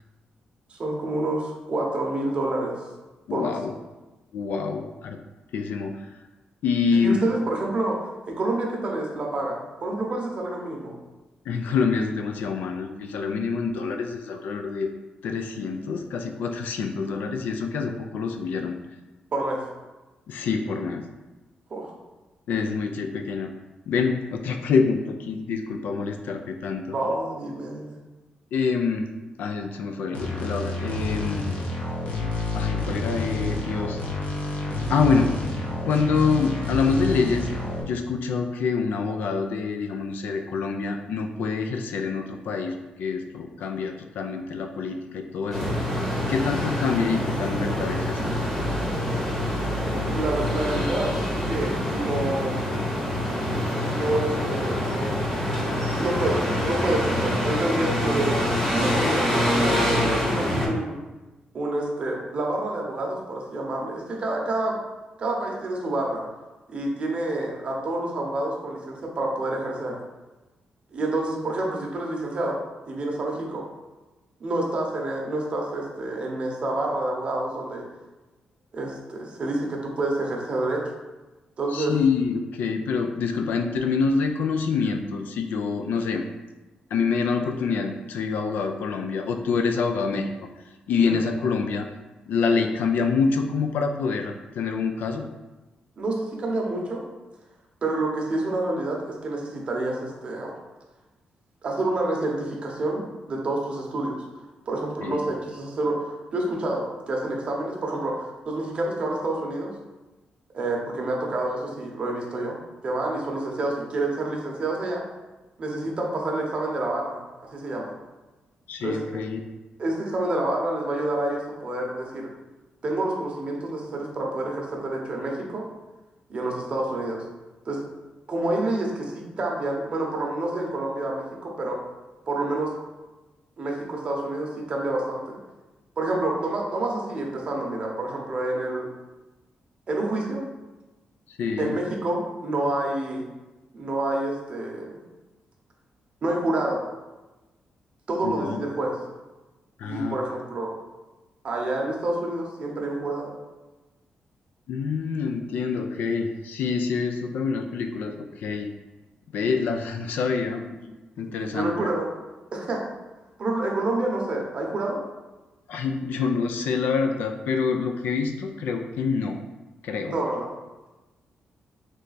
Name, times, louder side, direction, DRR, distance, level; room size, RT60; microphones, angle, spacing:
voice 1, 0.7-2.8 3.3-3.5 6.9-8.0 8.3-10.9 19.3-19.6 21.7-21.9 26.9-28.0 50.1-51.1 51.5-52.6 53.9-54.9 56.0-58.4 58.7-61.0 61.5-64.8 65.2-66.3 66.7-70.0 70.9-72.6 72.9-73.6 74.4-77.8 78.7-80.8 81.6-81.9 91.0-91.2 96.0-97.0 97.8-100.5 101.6-104.1 104.7-109.7 110.5-112.6 112.8-115.0 115.6-117.9 118.8-119.2 119.8-122.3 122.8-125.6 126.3-127.2 127.7-127.8 128.3-131.8 132.3-132.7 133.6-135.4 136.0-138.9 139.9-140.4 141.6-143.2 143.7-145.0 146.2-146.8 148.1-148.9 149.8-150.7 151.4-153.3 161.2-162.1 162.5-162.8 163.4-165.0 170.1-170.5, right 2 dB, 35° right, -1 dB, 0.7 m, -28 dB
voice 2, 3.3-3.7 4.3-5.2 5.5-6.2 6.6-7.2 11.5-14.9 15.2-18.8 20.3-21.1 22.5-23.5 23.9-27.0 28.5-29.1 29.4-31.5 32.5-34.0 34.9-35.4 35.8-37.5 37.8-45.7 46.2-48.4 81.7-86.3 86.9-90.3 90.9-91.9 92.3-95.3 105.0-105.2 118.7-119.4 141.3-141.8 148.2-148.6 149.8-150.2 154.7-158.7 159.3-161.9 165.7-169.4 169.8-170.1, left 5 dB, 85° left, 5 dB, 0.3 m, -26 dB
sound 1, 30.1-37.8, left 2 dB, 60° left, 0.9 m, -29 dB
sound 2, 45.5-60.7, left 1 dB, 10° left, 0.8 m, -25 dB
3.3 x 3.2 x 4.0 m, 1.1 s
wide cardioid pair, 170°, 3 cm